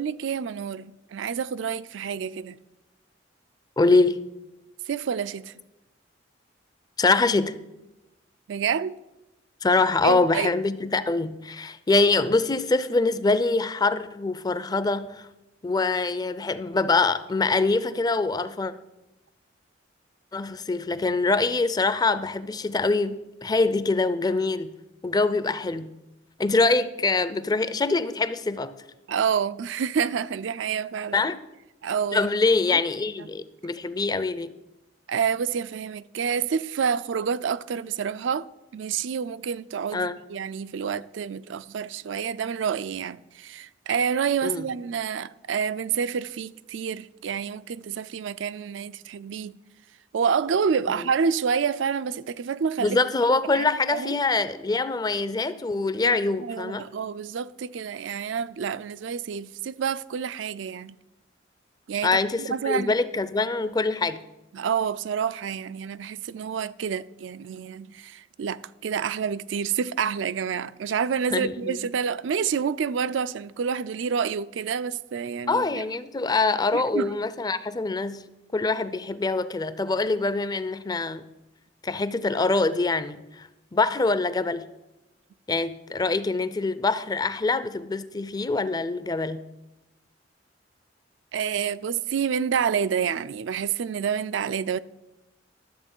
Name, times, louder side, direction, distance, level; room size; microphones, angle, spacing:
voice 1, 0.0-2.6 4.9-5.5 8.5-9.0 10.0-10.5 29.1-31.2 31.8-32.3 33.2-33.3 35.1-38.5 38.7-49.5 50.1-53.0 53.5-53.6 53.9-54.2 56.0-56.1 56.4-60.9 61.9-62.9 64.5-75.8 76.7-77.1 91.3-94.8, right 7 dB, 85° right, 0.4 m, -28 dB
voice 2, 3.8-4.2 7.0-7.6 9.6-15.3 15.6-18.7 20.3-24.7 25.0-25.9 26.4-28.7 31.1-31.4 32.1-34.5 39.9-40.2 44.4-44.7 50.9-51.1 52.8-56.8 62.0-64.2 71.3-71.9 75.5-78.3 78.5-81.2 81.8-84.7 85.5-89.4, left 3 dB, 20° left, 0.4 m, -24 dB
12.0 x 7.1 x 5.4 m
head